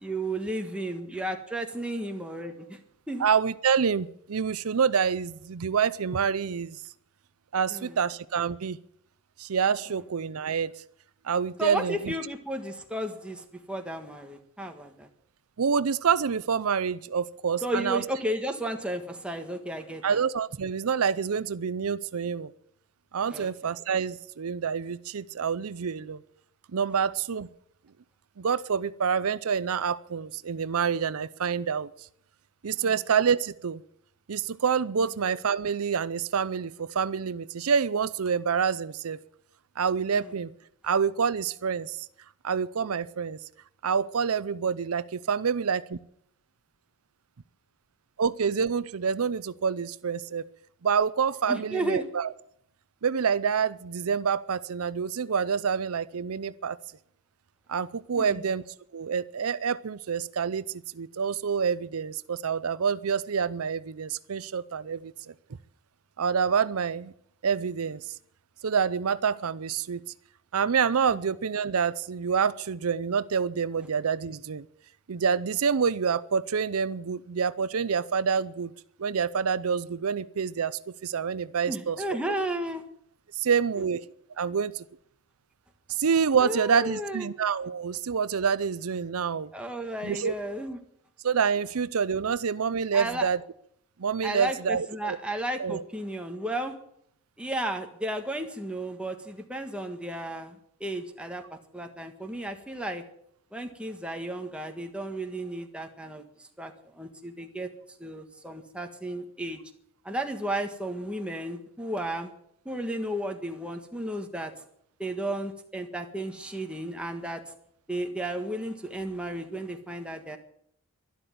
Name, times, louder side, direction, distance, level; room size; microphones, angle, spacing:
voice 1, 0.0-2.8 3.1-3.2 7.7-8.0 11.6-15.1 17.6-20.2 23.3-23.5 32.8-32.9 40.1-40.3 51.5-52.1 58.2-58.5 71.1-71.2 81.7-82.8 86.4-87.3 89.5-90.8 92.9-93.3 94.2-96.7 97.4-103.0 103.5-107.7 108.0-109.6 110.0-112.3 112.6-114.5 115.0-117.4 117.9-120.4, right 1 dB, 5° right, 1.5 m, -33 dB
voice 2, 3.2-6.8 7.5-8.8 9.4-10.7 11.2-12.1 15.6-18.0 20.0-22.5 23.1-26.2 26.7-27.5 28.4-31.9 32.6-33.8 34.3-39.2 39.8-40.5 40.8-42.1 42.4-43.4 43.8-45.8 48.2-50.4 50.8-52.3 53.0-56.8 57.7-58.6 58.9-65.1 66.2-67.1 67.4-68.0 68.6-70.0 70.5-74.6 75.1-78.7 79.0-82.0 83.3-84.0 84.4-84.7 85.9-89.5 90.0-90.3 91.2-93.4 94.0-95.2 95.6-95.8, right 6 dB, 85° right, 0.6 m, -27 dB
12.0 x 12.0 x 9.1 m
head